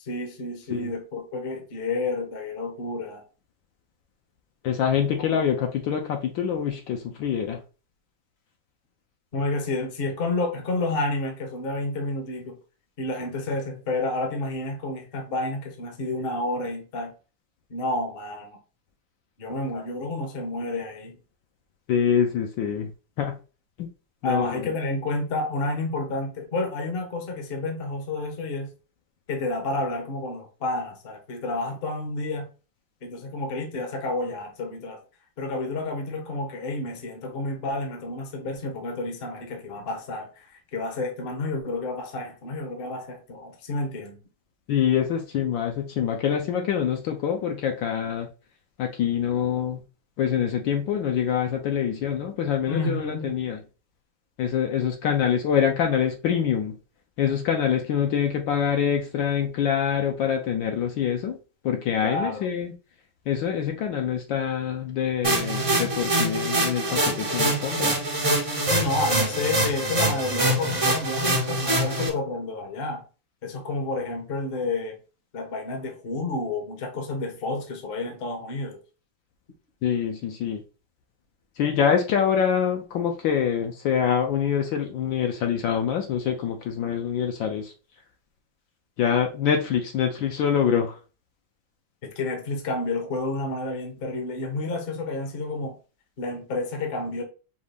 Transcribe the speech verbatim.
Sí, sí, sí, después fue que, mierda, qué locura. Esa gente que la vio capítulo a capítulo, uy, que sufriera. Como que si, si es con, lo, es con los animes que son de veinte minuticos y la gente se desespera, ahora te imaginas con estas vainas que son así de una hora y tal. No, mano, yo me muero, yo creo que uno se muere ahí. Sí, sí, sí. Además hay que No, tener en cuenta una vaina importante. Bueno, hay una cosa que sí es ventajoso de eso y es que te da para hablar como con los panas, ¿sabes? Si trabajas todo un día, entonces como que listo, ya se acabó ya, se olvidó. Pero capítulo a capítulo es como que, hey, me siento con mis vales, me tomo una cerveza y me pongo a actualizar, América, ¿qué va a pasar? ¿Qué va a hacer este man? No, yo creo que va a pasar esto, no, yo creo que va a pasar esto otro. ¿Sí me entiendes? sí, eso es chimba, eso es chimba. Qué lástima que no nos tocó porque acá, aquí no, pues en ese tiempo no llegaba esa televisión, ¿no? Pues al menos yo no la Ujú. tenía. Eso- esos canales, o eran canales premium, esos canales que uno tiene que pagar extra en Claro para tenerlos y eso, porque A M Claro. C, eso, ese canal no está de, de por sí en, en el paquete que uno compra. Sí, no, a veces, de hecho, la mayoría de los papeles colombianos casi siempre te lo prendo de allá. Eso es como, por ejemplo, el de las vainas de Hulu o muchas cosas de Fox que solo hay en Estados Unidos. Sí, sí, sí. Sí, ya es que ahora como que se ha universal- universalizado más, no sé, como que es más universal eso. Ya Netflix, Netflix lo logró. Es que Netflix cambió el juego de una manera bien terrible y es muy gracioso que hayan sido como la empresa que cambió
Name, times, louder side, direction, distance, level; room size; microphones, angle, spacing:
voice 1, 0.0-3.2 9.3-12.6 13.0-17.1 17.7-18.6 19.4-21.2 24.2-28.7 29.3-32.5 33.0-35.0 35.4-44.2 52.7-53.4 62.0-62.5 68.7-73.0 73.4-75.0 75.3-78.8 92.0-95.8 96.2-97.2, left 2 dB, 40° left, 0.8 m, -30 dB
voice 2, 4.6-7.6 19.7-19.8 21.9-22.9 23.2-23.4 24.2-24.6 44.7-48.3 48.8-49.8 50.2-53.6 54.4-56.8 57.2-61.4 61.6-62.7 63.3-68.0 79.8-80.6 81.6-87.7 89.0-91.0, left 8 dB, 70° left, 1.2 m, -25 dB
sound 1, 65.2-72.1, right 1 dB, 60° right, 0.3 m, -24 dB
5.2 x 2.4 x 3.4 m
omnidirectional pair, 2.4 m